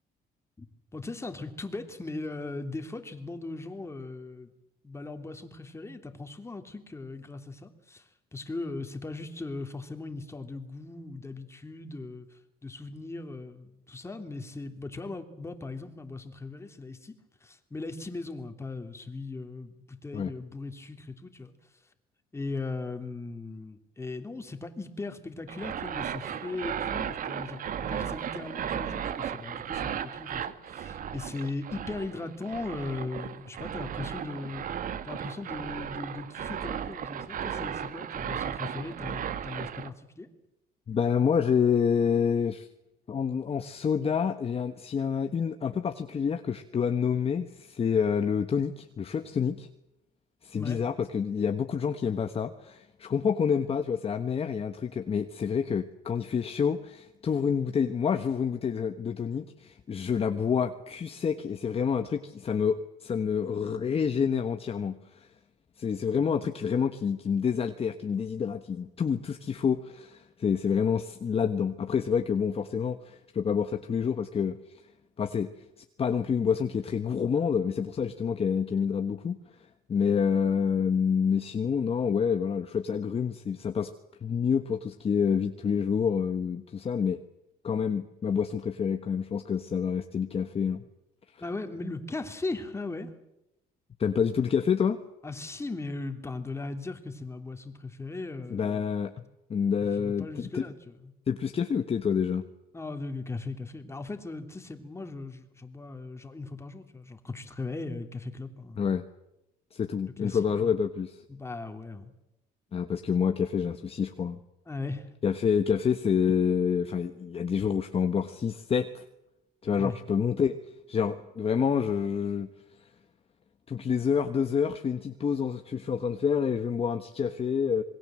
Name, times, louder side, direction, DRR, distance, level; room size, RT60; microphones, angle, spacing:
voice 1, 0.9-4.5 4.8-8.0 8.3-12.3 12.6-21.5 22.3-34.7 35.0-40.3 40.9-41.0 50.5-50.8 91.4-93.1 95.2-98.8 100.0-101.1 102.7-108.9 110.2-110.7 111.3-112.1 114.7-115.1 119.8-119.9, left 3 dB, 15° left, 6 dB, 3.1 m, -38 dB
sound 1, 25.5-39.9, right 8 dB, 55° right, 1.5 m, -35 dB
voice 2, 40.9-42.7 43.1-49.7 50.4-65.3 65.8-74.6 75.2-75.5 76.0-79.4 79.9-83.9 84.2-87.2 87.6-90.8 94.0-95.0 98.5-99.1 99.5-100.7 101.3-102.4 108.8-109.0 109.7-111.2 112.7-114.4 115.2-119.0 119.6-120.5 120.9-122.5 123.7-127.8, left 7 dB, 35° left, 7 dB, 1.3 m, -28 dB
27.0 x 21.5 x 7.7 m, 0.90 s
cardioid pair, 110°, 17 cm